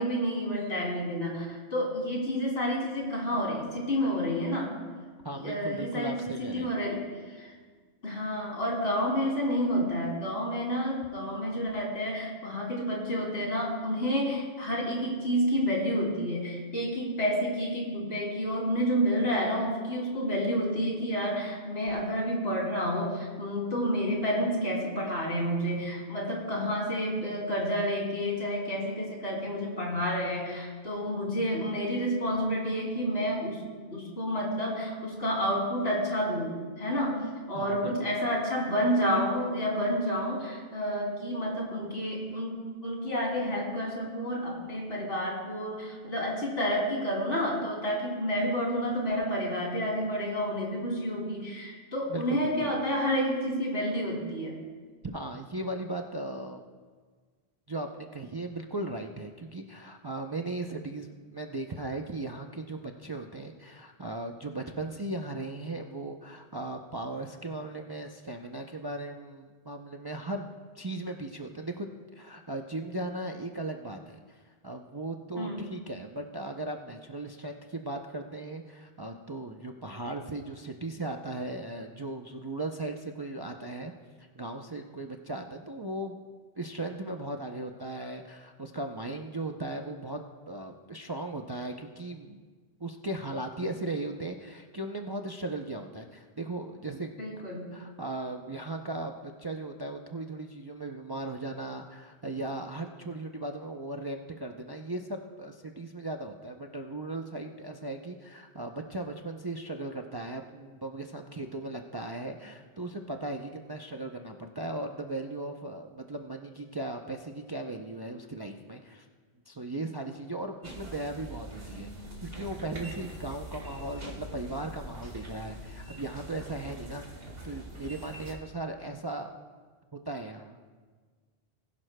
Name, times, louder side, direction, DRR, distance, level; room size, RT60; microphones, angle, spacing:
voice 1, 0.0-4.7 5.3-7.5 8.0-33.6 33.9-54.6 75.4-75.7 97.2-97.7, equal, 70° left, -3 dB, 3.1 m, -30 dB
voice 2, 5.2-6.7 37.5-37.9 52.1-52.7 55.0-56.6 57.7-83.9 84.2-86.2 86.6-90.2 90.5-92.4 92.8-97.2 97.7-119.1 119.5-121.9 122.2-127.0 127.4-129.3 129.9-130.6, right 2 dB, 30° right, 3 dB, 0.5 m, -37 dB
sound 1, 120.6-128.3, right 1 dB, 70° right, 1.9 m, -43 dB
20.0 x 11.0 x 2.2 m, 1.5 s
omnidirectional pair, 1.0 m